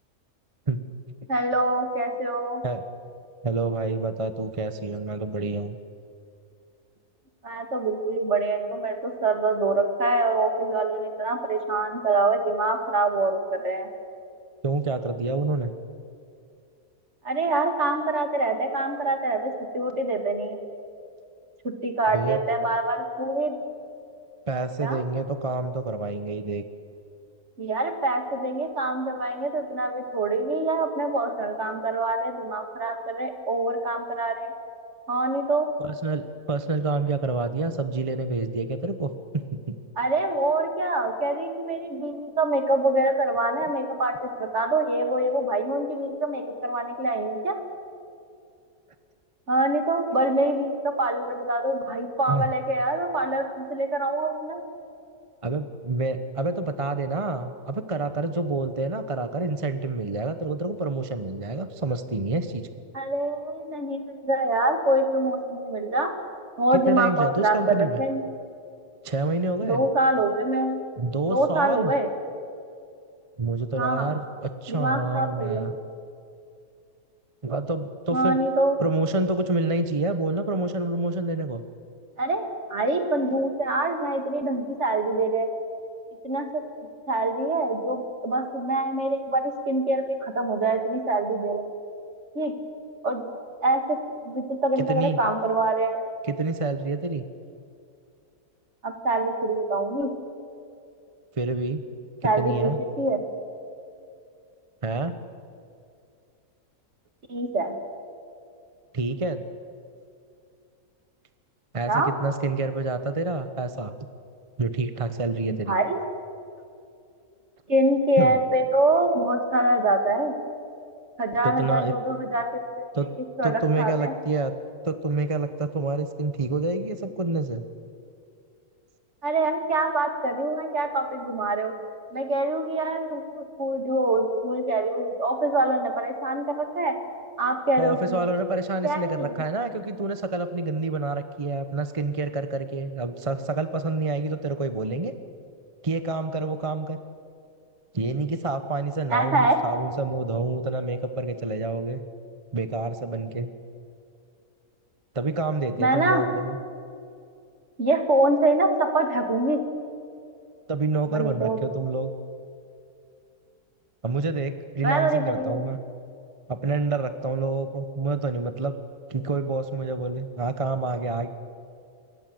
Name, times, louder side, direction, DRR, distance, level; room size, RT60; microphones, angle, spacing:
voice 1, 1.3-2.6 7.4-13.9 17.2-20.6 21.6-23.6 24.8-25.0 27.6-34.5 35.1-35.7 40.0-47.6 49.5-54.6 62.9-66.1 66.6-68.2 69.6-70.8 71.3-72.1 73.8-74.1 74.7-75.7 78.1-78.8 82.2-85.5 86.2-86.6 87.1-91.7 92.3-92.5 93.0-93.2 93.6-94.0 94.2-96.0 98.8-100.1 102.2-102.7 103.0-103.2 107.3-107.7 111.9-112.1 115.7-116.0 117.7-120.3 121.2-122.5 122.8-122.9 123.4-124.1 129.2-131.7 132.1-137.0 137.4-138.2 138.8-139.3 149.1-149.6 155.8-156.3 157.8-159.6 161.1-161.6 164.8-165.6, right 2 dB, 45° right, 5 dB, 2.6 m, -25 dB
voice 2, 3.4-5.8 14.6-15.7 22.1-22.4 24.5-26.6 35.8-39.1 39.5-39.8 52.3-52.5 55.4-62.7 66.9-68.0 69.0-69.8 71.0-71.9 73.4-75.7 77.4-78.4 78.8-81.6 94.9-95.2 96.3-97.2 101.4-101.8 102.2-102.8 104.8-105.1 108.9-109.4 111.7-113.9 114.6-115.8 118.2-118.4 121.4-121.9 122.9-123.1 123.4-124.5 124.8-127.6 137.8-145.1 145.8-147.0 147.9-152.0 152.5-153.5 155.1-156.6 160.7-162.1 164.0-165.8 166.5-168.8 169.1-171.3, right 3 dB, 25° right, 10 dB, 0.9 m, -27 dB
27.0 x 23.0 x 7.8 m, 2.5 s
omnidirectional pair, 1.7 m